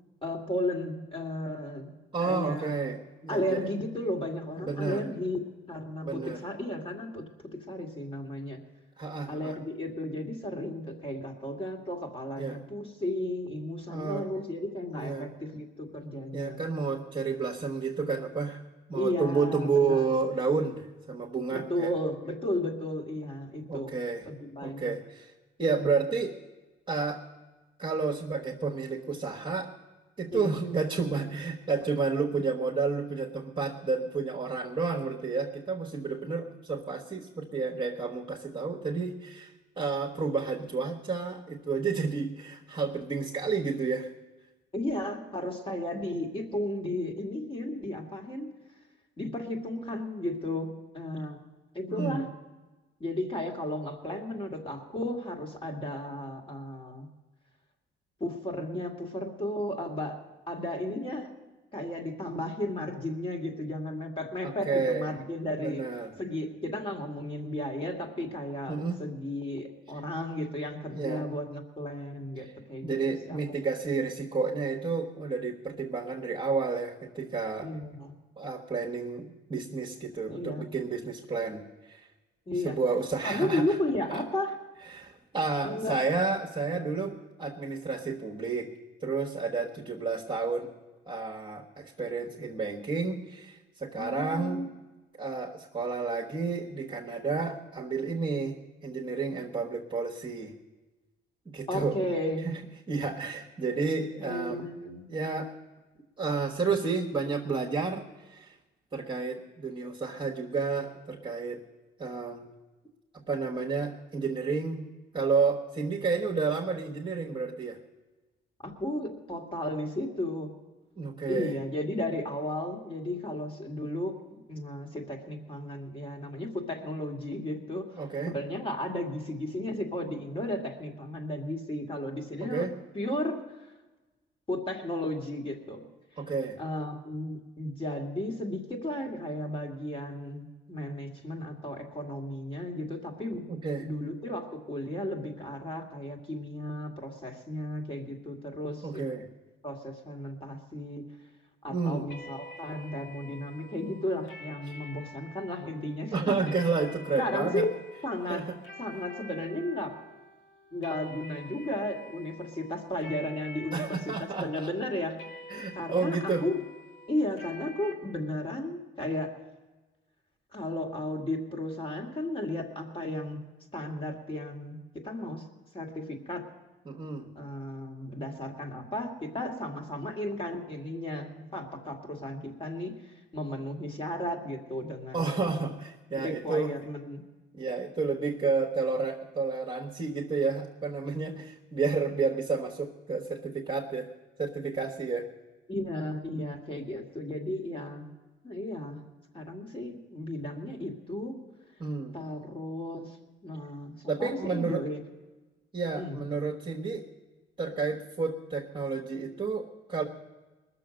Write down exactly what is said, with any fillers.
uh, pollen uh, Oh, kayak oke. Ya, ja- alergi gitu loh. Banyak orang benar, alergi karena putik benar. sari. Iya, karena put- putik sari sih namanya. Ha, ha, ha. Alergi itu jadi sering tuh kayak gatal-gatal, kepalanya Ya, pusing, ingusan terus, oh, jadi kayak nggak ya, efektif gitu ya kerjanya. kan mau cari blossom gitu kan apa? Mau Iya, tumbuh-tumbuh benar. daun sama bunga ya. Betul, betul, betul. Iya, itu Oke, lebih oke. banyak. Ya berarti uh, kalau sebagai pemilik usaha itu Iya, nggak cuma nggak cuma lu punya modal, lu punya tempat dan punya orang doang berarti ya. Kita mesti benar-benar observasi seperti yang kayak kamu kasih tahu tadi, uh, perubahan cuaca itu aja jadi hal penting sekali gitu ya. iya harus kayak dihitung, di iniin, diapain, diperhitungkan gitu. Eh, itulah. Hmm. Jadi kayak kalau ngeplan menurut aku harus ada eh, puffernya. Puffer tuh aba, ada ininya kayak ditambahin marginnya gitu. Jangan mepet-mepet Oke, gitu margin dari benar. segi, kita nggak ngomongin biaya tapi kayak Mm-mm. segi orang gitu yang kerja Ya, buat ngeplan gitu. Kayak jadi gitu sih aku. mitigasi risikonya itu udah dipertimbangkan dari awal ya ketika Iya, uh, planning bisnis gitu untuk iya, bikin bisnis plan iya. sebuah Kamu usaha. dulu kuliah apa? Ah, Enggak. saya saya dulu administrasi publik, terus ada tujuh belas tahun ah, experience in banking. Sekarang Oh, ah, sekolah lagi di Kanada, ambil ini engineering and public policy gitu. oke. Iya, jadi um, Hmm, ya eh, seru sih, banyak belajar terkait dunia usaha juga, terkait um, apa namanya engineering. Kalau Cindy kayaknya udah lama di engineering berarti ya. aku total di situ. Oke, Iya, jadi dari awal, jadi kalau se- dulu mm, si teknik pangan, ya namanya food technology gitu, oke, sebenarnya nggak ada gizi-gizinya sih. Kalau di Indo ada teknik pangan dan gizi, kalau di sini oke, pure food technology gitu. oke, Em, jadi sedikit lah kayak bagian manajemen atau ekonominya gitu, tapi oke, dulu tuh waktu kuliah lebih ke arah kayak kimia, prosesnya kayak gitu, terus oke. proses fermentasi atau Hmm. misalkan termodinamik kayak gitulah yang membosankan lah intinya sekarang. Enggak lah, itu keren Sekarang sih banget. sangat sangat sebenarnya nggak nggak guna juga universitas, pelajaran yang di universitas bener-bener ya, karena Oh gitu. aku iya karena aku beneran kayak kalau audit perusahaan kan ngelihat apa yang standar yang kita mau sertifikat, Mm-mm. eh, berdasarkan apa kita sama-samain kan ininya apa apakah perusahaan kita nih memenuhi syarat gitu dengan Oh ya itu, requirement. ya itu lebih ke telora- toleransi gitu ya, apa namanya, biar biar bisa masuk ke sertifikat ya, sertifikasi ya. Iya, iya kayak gitu. Jadi ya, nah iya sekarang sih bidangnya itu Hmm. terus, nah so Tapi far sih menurut, enjoy. ya Mm. menurut Cindy terkait food technology itu, kalau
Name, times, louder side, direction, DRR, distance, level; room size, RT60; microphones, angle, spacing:
voice 1, 0.2-2.7 3.3-8.6 9.3-16.8 18.9-20.1 21.5-23.9 24.2-25.0 30.3-30.6 44.7-48.5 49.2-51.5 51.7-52.3 53.0-57.1 58.2-60.2 60.5-61.3 61.7-65.8 66.2-73.4 77.6-78.1 80.3-80.6 82.5-82.8 83.2-84.6 85.6-86.0 94.0-94.7 101.7-102.5 104.2-105.1 118.6-120.5 121.3-128.0 128.3-132.7 132.9-133.7 134.5-135.8 136.6-143.5 143.8-149.1 149.6-151.1 151.6-156.4 157.2-158.5 158.8-160.0 160.7-165.2 165.7-166.6 167.1-169.4 170.5-175.5 175.7-176.5 177.4-185.6 186.2-187.2 195.7-198.1 198.4-199.1 199.3-201.4 202.1-203.2 203.4-205.1 206.0-206.2, left 1 dB, 25° left, 2 dB, 2.3 m, -34 dB
voice 2, 2.1-3.7 4.6-5.0 6.0-6.4 9.0-9.6 12.4-12.6 13.9-14.4 14.9-15.3 16.3-18.6 18.9-21.9 23.7-24.3 24.6-25.3 25.6-26.3 26.9-27.2 27.8-29.7 30.2-44.1 51.9-52.2 64.4-65.1 65.4-66.1 68.7-69.0 70.9-71.2 72.8-77.7 78.4-82.0 82.6-83.8 84.1-84.2 84.9-88.7 89.0-90.7 91.1-94.6 95.2-98.5 98.8-100.5 101.4-101.9 102.4-102.6 102.9-104.7 105.1-105.5 106.2-108.5 108.9-111.6 112.0-112.5 113.1-117.8 121.0-121.6 128.0-128.3 132.4-132.7 136.2-136.6 143.5-143.9 148.8-149.3 151.7-152.1 154.7-154.8 156.1-157.6 158.3-158.6 163.7-164.7 165.5-166.5 176.8-177.3 185.1-186.7 187.5-194.1 194.4-195.3 201.8-202.2 204.1-204.8 205.7-207.0 207.6-210.0, right 4 dB, 25° right, -3 dB, 1.3 m, -31 dB
sound 1, 152.1-167.9, left 1 dB, 75° left, 2.1 m, -48 dB
21.0 x 6.9 x 6.5 m, 1.2 s
cardioid pair, 90°, 20 cm